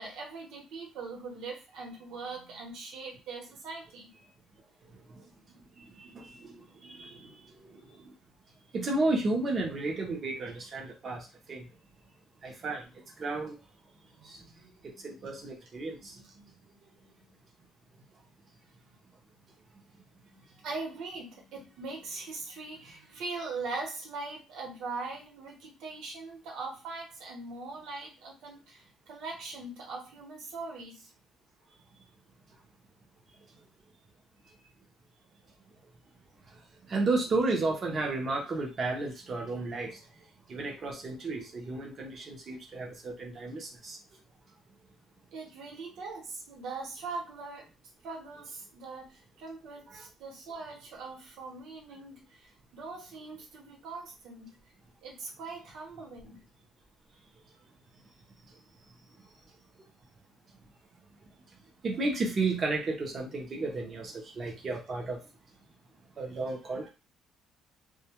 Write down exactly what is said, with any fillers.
everyday people who live and work and shape their society. It's a more human and relatable way to understand the past, I think. I find its ground it's in personal experience. I agreed. It makes history feel less like a dry recitation of facts and more like a con- collection of human stories. And those stories often have remarkable parallels to our own lives. Even across centuries, the human condition seems to have a certain timelessness. It really does. The struggler struggles, the trumpets, the search of for meaning, those seems to be constant. It's quite humbling. It makes you feel connected to something bigger than yourself, like you're part of a long con-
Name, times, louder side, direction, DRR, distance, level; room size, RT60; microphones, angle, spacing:
voice 1, 0.0-4.1 14.1-15.4 16.0-17.2 20.3-31.1 45.3-47.7 48.0-54.6 55.0-56.4, right 3 dB, 60° right, 0 dB, 1.0 m, -41 dB
voice 2, 5.8-7.3 8.0-8.1 8.7-11.6 12.4-12.9 13.2-13.6 14.2-14.4 14.8-16.1 36.9-40.0 40.5-44.0 61.8-65.2 66.2-66.9, right 3 dB, 30° right, 1 dB, 0.7 m, -33 dB
2.2 x 2.2 x 2.9 m, 0.29 s
cardioid pair, 180°, 0 cm